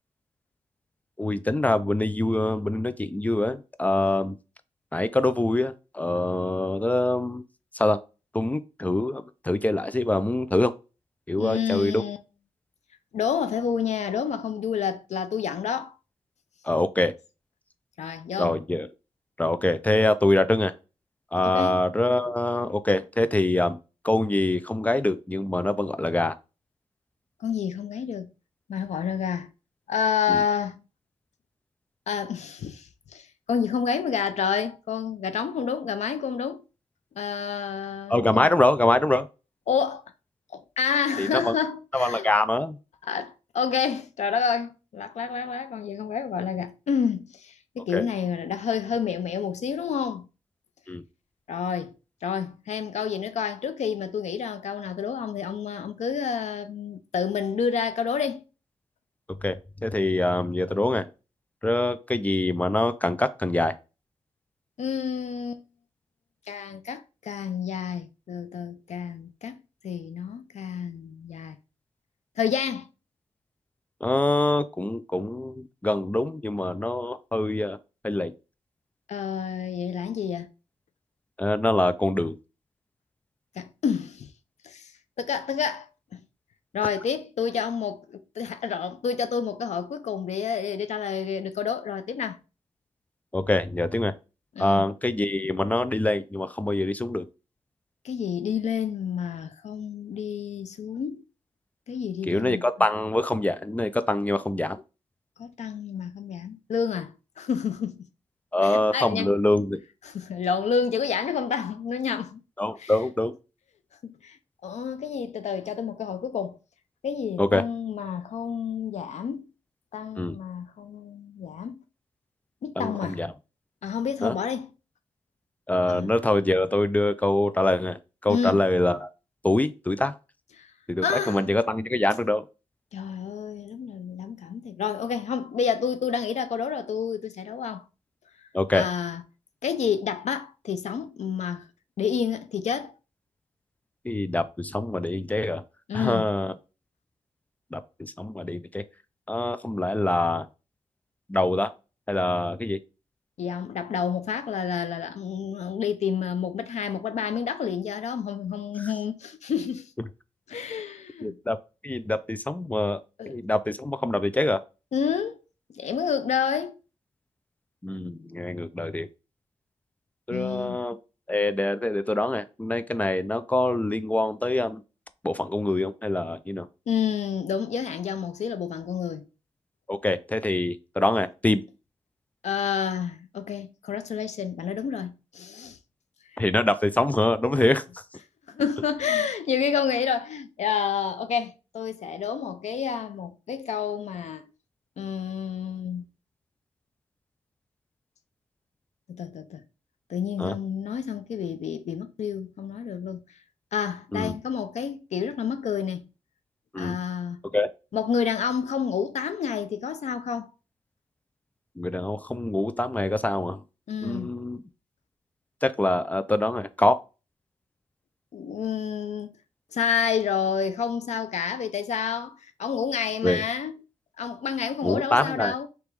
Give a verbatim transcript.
Ui, tính ra bên đây vui, ờ, bên đây nói chuyện vui á. Ờ, nãy có đố vui á. Ờ, tớ, sao ta? Tôi muốn thử thử chơi lại xí, và muốn thử không? Kiểu ờ, chơi đố. Ừm, đố mà phải vui nha, đố mà không vui là là tôi giận đó. Ờ, ok. Rồi, vô. Rồi giờ, rồi ok. Thế ờ, tôi ra trước nha. Ờ, Ok. rớ- ok. Thế thì ờ, câu gì không gáy được nhưng mà nó vẫn gọi là gà? Con gì không gáy được mà gọi là gà? Ừ. À, à, con gì không gáy mà gà trời? Con gà trống không đúng, gà mái cũng không đúng. À, Ờ, gà mái đúng rồi, gà mái đúng rồi. ủa, à, Thì nó vẫn nó vẫn là gà mà. à, ok, trời đất ơi, lắc lắc lắc lắc, con gì không gáy mà gọi là gà? Ừm, cái kiểu Ok. này là đã hơi hơi mẹo mẹo một xíu đúng không? Ừ. Rồi, rồi, thêm câu gì nữa coi. Trước khi mà tôi nghĩ ra câu nào tôi đố ông thì ông ông cứ ờ, tự mình đưa ra câu đố đi. Ok. Thế thì ờ, giờ tôi đố nha. Rớ, cái gì mà nó càng cắt càng dài? Ừm, càng cắt càng dài, từ từ, càng cắt thì nó càng dài. Thời gian. Nó cũng cũng gần đúng nhưng mà nó hơi ờ, hơi lệch. Ờ, vậy là cái gì vậy? Ờ, nó là con đường. Cắt- Tức á, tức á. Rồi tiếp, tôi cho ông một rồi tôi cho tôi một cơ hội cuối cùng để để, để trả lời được câu đố. Rồi tiếp nào. Ok, giờ tiếp nè. Ừ. Ờ, cái gì mà nó đi lên nhưng mà không bao giờ đi xuống được? Cái gì đi lên mà không đi xuống? Cái gì đi Kiểu nó chỉ lên? có tăng với không giảm, nó chỉ có tăng nhưng mà không giảm. Có tăng nhưng mà không giảm. Lương à? Ờ, À, không, nhầm. lương lương thì- Lộn, lương chỉ có giảm chứ không tăng, nó nhầm. đúng đúng đúng. Ờ, cái gì, từ từ cho tôi một cơ hội cuối cùng. Cái gì Ok. tăng mà không giảm? Tăng Ừ, mà không giảm. Biết tăng tông không à? giảm. À không biết, thôi Đó. bỏ đi. Ờ, Ờ. nó thôi, giờ tôi đưa câu trả lời nè. Câu trả Ừ. lời là tuổi tuổi tác. Thì tuổi tác của mình À, chỉ có tăng chứ có giảm được đâu. trời ơi, lúc nào mình lắm cảm thiệt. Rồi, ok, không, bây giờ tôi tôi đang nghĩ ra câu đố rồi, tôi tôi sẽ đấu không? Ok. À, cái gì đập á thì sống mà để yên á thì chết. Khi đập thì sống mà đi yên cháy rồi. Ừ. Đập thì sống mà đi thì cháy. Ờ, không lẽ là đầu ta, hay là cái gì? Gì không? Đập đầu một phát là là là, là ông, ông đi tìm ờ, một mét hai, một mét ba miếng đất liền cho đó không không không, không. Đập cái gì, đập thì sống mà, cái gì đập thì sống mà không đập thì cháy rồi. Ừ, vậy mới ngược đời. Ừ, nghe ngược đời thiệt. Ừ. Tôi, để, để, để, để tôi đoán nè, đây cái này nó có liên quan tới um, bộ phận con người không hay là như nào? Ừ, đúng, giới hạn cho một xíu là bộ phận con người. Ok, thế thì tôi đoán nè, tim. Ờ, ok, congratulations, bạn nói đúng rồi. Thì nó đập thì sống hả, đúng thiệt. Nhiều khi không nghĩ rồi. Ờ, ok, tôi sẽ đố một cái à, một cái câu mà ừm, từ từ từ từ tự nhiên Hả? xong nói xong cái bị bị bị mất view không nói được luôn. À đây Ừ. có một cái kiểu rất là mắc cười nè. Ừ. À, Ok. một người đàn ông không ngủ tám ngày thì có sao không? Người đàn ông không ngủ tám ngày có sao mà? Ừm, Ừm, chắc là à, tôi đoán là có. ừm, sai rồi, không sao cả, vì tại sao? Ông ngủ ngày Về mà, ông ban ngày ông không ngủ ngủ đâu có tám sao ngày đâu.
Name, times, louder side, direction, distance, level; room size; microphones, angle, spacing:
voice 1, 1.2-4.4 4.9-7.4 7.7-8.0 8.3-10.7 11.3-12.0 16.6-17.1 18.4-18.9 19.4-20.7 21.3-23.8 24.0-26.3 30.3-30.4 38.1-39.3 41.2-41.5 41.9-42.8 47.9-48.0 50.9-51.0 59.4-61.1 61.6-63.7 74.0-77.8 78.0-78.3 81.4-82.4 93.3-94.1 94.6-97.3 102.3-104.8 108.5-109.8 112.6-113.4 117.4-117.6 120.2-120.4 122.8-123.3 124.2-124.3 125.7-129.1 129.4-130.1 130.9-132.5 138.5-138.9 144.0-145.6 145.9-146.5 147.7-148.8 149.3-150.5 151.3-151.7 152.1-152.8 158.8-158.9 161.2-161.6 161.8-163.0 163.3-164.6 167.8-169.1 170.3-171.0 171.3-174.8 175.2-176.7 179.9-181.6 186.4-187.8 200.4-200.5 204.1-204.4 206.7-207.0 207.5-207.7 211.8-213.6 214.0-214.6 215.6-217.0 223.2-223.4 224.8-225.5, left 2 dB, 15° left, 0.4 m, -25 dB
voice 2, 11.4-12.2 13.1-15.9 18.0-18.6 21.5-21.8 27.4-28.3 28.7-29.5 29.9-30.8 32.1-36.6 37.2-38.5 39.7-40.0 40.5-42.3 43.1-50.3 51.5-51.9 52.2-58.4 64.8-65.6 66.5-69.6 69.8-71.6 72.4-72.9 79.1-80.5 83.6-84.3 84.6-84.9 85.2-86.2 86.7-92.4 94.6-94.9 98.0-101.2 101.9-102.6 105.4-108.0 108.6-109.3 110.1-112.4 112.8-113.0 114.0-114.4 114.6-116.6 117.0-119.4 119.9-121.8 122.6-123.2 123.8-124.7 125.9-126.1 128.3-128.6 130.6-130.7 131.0-131.5 132.9-137.8 138.7-139.2 139.6-141.7 142.0-142.9 145.9-146.3 153.4-159.9 160.5-161.4 163.2-163.4 164.9-165.4 165.7-166.8 170.3-170.8 176.9-179.3 182.4-185.8 188.5-194.5 195.0-196.0 199.1-199.6 200.1-203.2 203.7-206.1 206.8-207.4 207.9-210.5 213.9-214.3 218.3-219.3 219.7-223.8 224.2-225.7, left 7 dB, 90° left, 0.6 m, -29 dB
3.5 x 3.0 x 4.6 m
wide cardioid pair, 110°, 11 cm